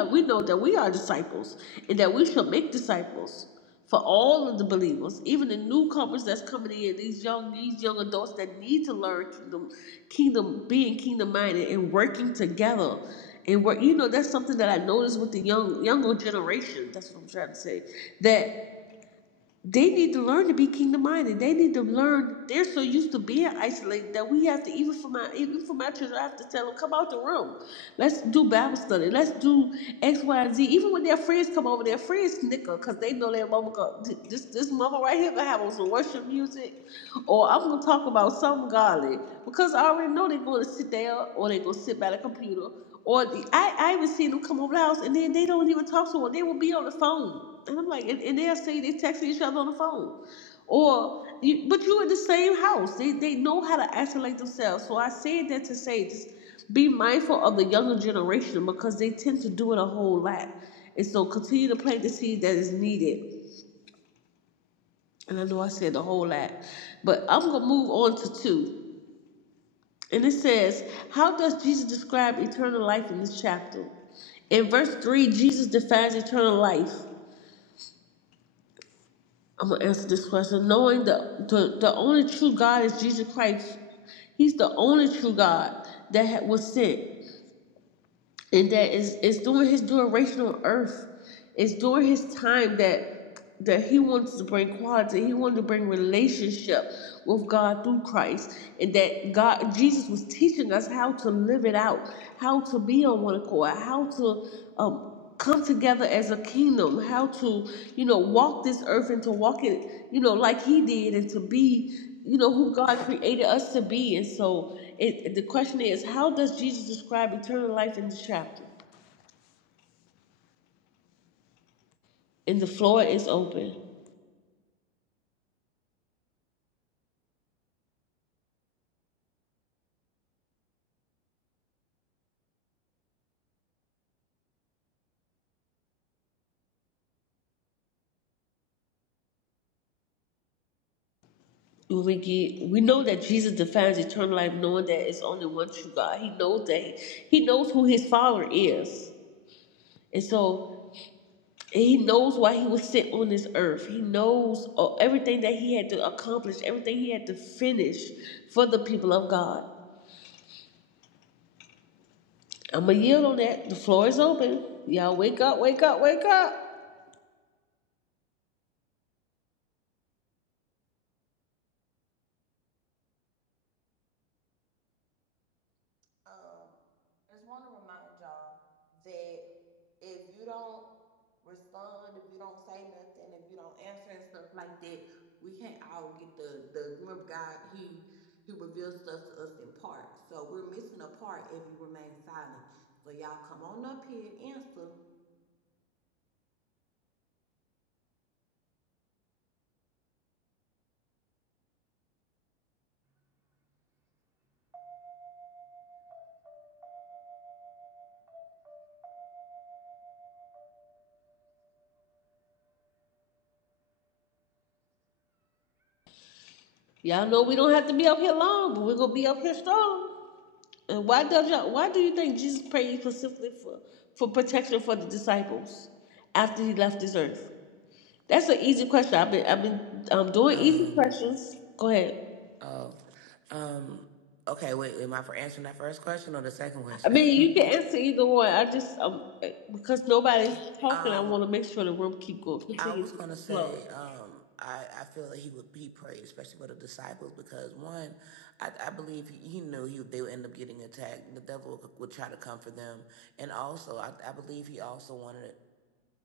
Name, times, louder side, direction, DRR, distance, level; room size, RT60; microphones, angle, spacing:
voice 1, 0.0-3.4 3.9-18.5 19.6-39.2 39.5-42.7 43.1-56.2 56.7-60.5 61.0-63.2 63.5-63.6 65.3-68.8 70.1-73.9 74.2-77.0 77.8-77.9 79.6-83.8 84.1-87.4 88.5-93.0 93.6-105.0 105.4-118.7 122.5-123.7 141.9-149.1 150.1-150.6 150.9-151.1 151.7-159.6 160.1-160.7 162.7-164.6 164.9-166.5 217.0-220.1 220.9-223.8 224.2-225.9 226.3-227.4 228.3-231.5 231.8-232.1 237.0-243.0 243.5-243.7, left 10 dB, 30° left, 13 dB, 0.4 m, -25 dB
voice 2, 176.2-176.8 177.3-178.5 179.0-179.4 180.0-180.8 181.4-194.9, right 6 dB, 70° right, 3 dB, 1.4 m, -47 dB
sound 1, 204.7-213.2 215.8-215.9, right 4 dB, 10° right, 1.0 m, -51 dB
voice 3, 230.5-231.1 232.6-234.1 234.5-237.5 240.9-241.4 242.8-255.6, right 12 dB, 50° right, 14 dB, 0.5 m, -39 dB
15.5 x 7.1 x 3.1 m, 1.5 s
hypercardioid pair, 110°, 34 cm